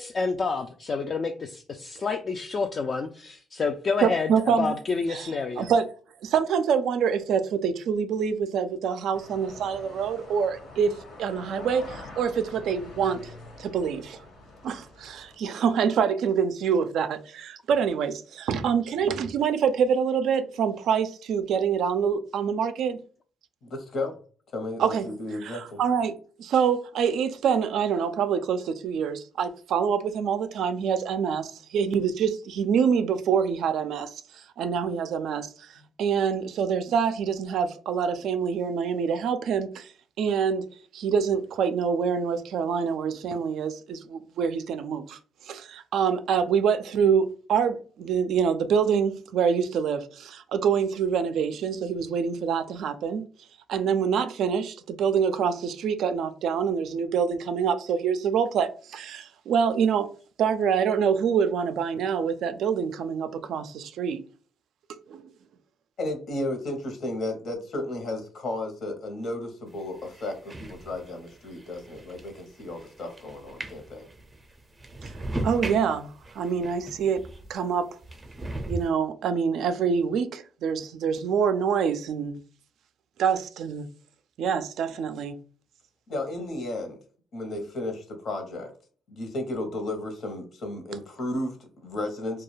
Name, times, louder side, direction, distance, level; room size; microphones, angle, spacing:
voice 1, 0.0-4.3 4.6-5.7, left 4 dB, 45° left, 0.3 m, -29 dB
voice 2, 4.0-4.7 5.1-5.9 6.2-13.3 13.6-14.2 14.6-23.0 24.8-25.1 25.4-25.5 25.8-26.1 26.4-35.7 36.0-39.9 40.2-40.7 40.9-45.2 45.4-53.3 53.7-60.1 60.4-64.2 65.1-65.2 75.0-75.1 75.4-77.2 77.5-77.9 78.7-82.4 83.2-83.9 84.4-85.4, right 7 dB, 75° right, 0.3 m, -26 dB
Japan Tokyo Uchibori-Dori Crossing Traffic Cars Trucks, 9.1-15.4, left 2 dB, 80° left, 1.2 m, -45 dB
voice 3, 23.6-24.2 24.5-25.8 66.0-74.1 86.1-87.0 87.3-88.7 89.1-92.4, left 1 dB, 60° left, 0.8 m, -33 dB
sound 1, 69.7-77.6 78.0-78.9, right 1 dB, 20° right, 0.5 m, -38 dB
2.3 x 2.2 x 3.1 m
cardioid pair, 90°, 0 cm